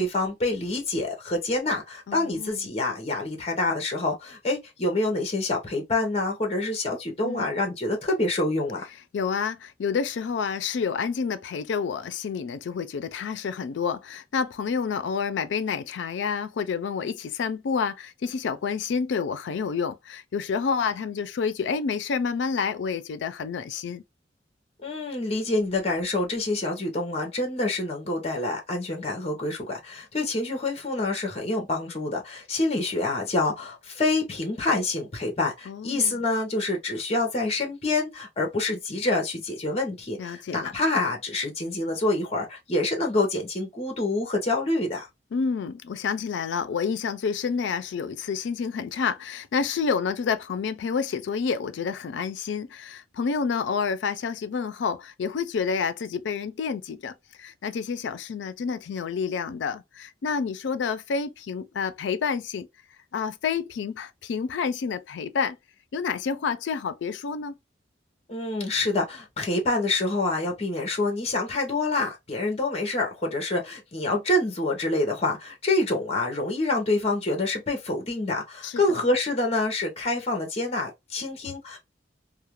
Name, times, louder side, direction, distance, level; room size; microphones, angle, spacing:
voice 1, 0.0-8.9 24.8-45.1 68.3-81.8, left 2 dB, 35° left, 0.7 m, -27 dB
voice 2, 2.1-2.7 7.2-7.4 9.1-24.0 35.7-36.2 40.2-40.7 45.3-62.7 63.1-65.6 65.9-67.5 78.6-78.8, left 5 dB, 75° left, 0.4 m, -29 dB
2.4 x 2.1 x 2.9 m
head